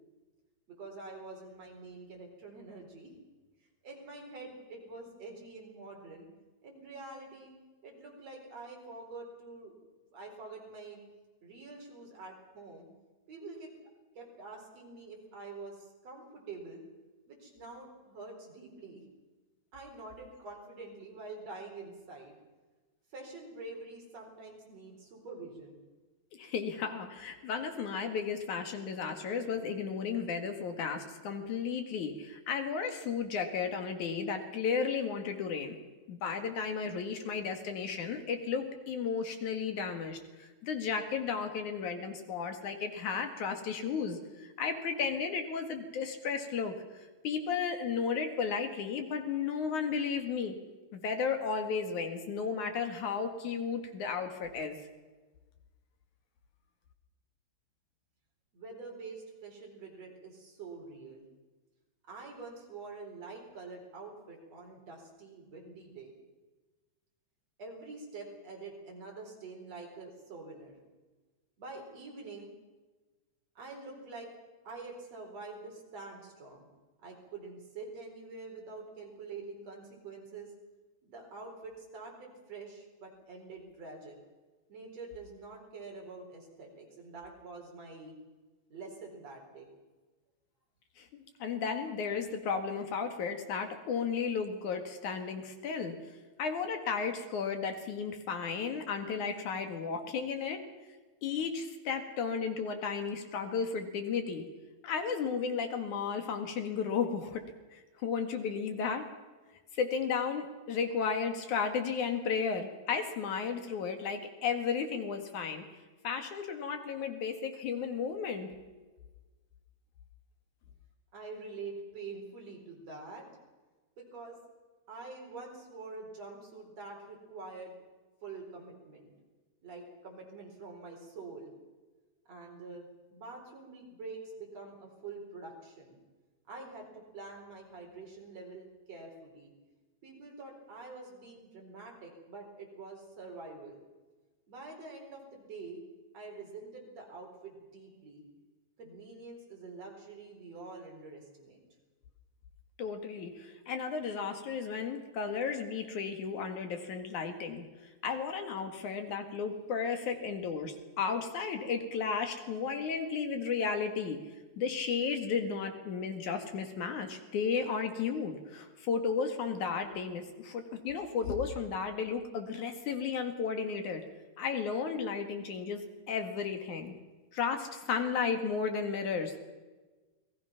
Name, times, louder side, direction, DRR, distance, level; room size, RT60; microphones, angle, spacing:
voice 1, 0.7-3.1 3.8-6.3 6.6-7.5 7.8-9.8 10.1-11.0 11.4-12.9 13.3-13.7 14.2-16.8 17.3-19.0 19.7-22.3 23.1-25.8 58.5-61.3 62.1-66.1 67.6-70.8 71.6-72.5 73.6-74.3 74.6-76.7 77.0-80.5 81.0-84.2 84.7-88.2 88.7-89.7 121.1-123.3 124.0-124.4 124.9-127.8 128.2-129.1 129.6-131.5 132.3-136.0 136.5-139.5 140.0-143.8 144.5-145.8 146.1-148.2 148.8-151.6, right 3 dB, 60° right, 0 dB, 5.5 m, -46 dB
voice 2, 26.3-35.8 36.1-50.6 50.9-54.8 91.0-95.9 96.4-100.6 101.2-104.4 104.8-107.4 107.7-109.1 109.7-115.6 116.0-118.5 152.8-157.7 158.0-164.2 164.6-174.0 174.4-176.9 177.3-179.3, left 6 dB, 75° left, 6 dB, 3.3 m, -34 dB
29.0 x 20.0 x 5.9 m, 1.3 s
omnidirectional pair, 3.4 m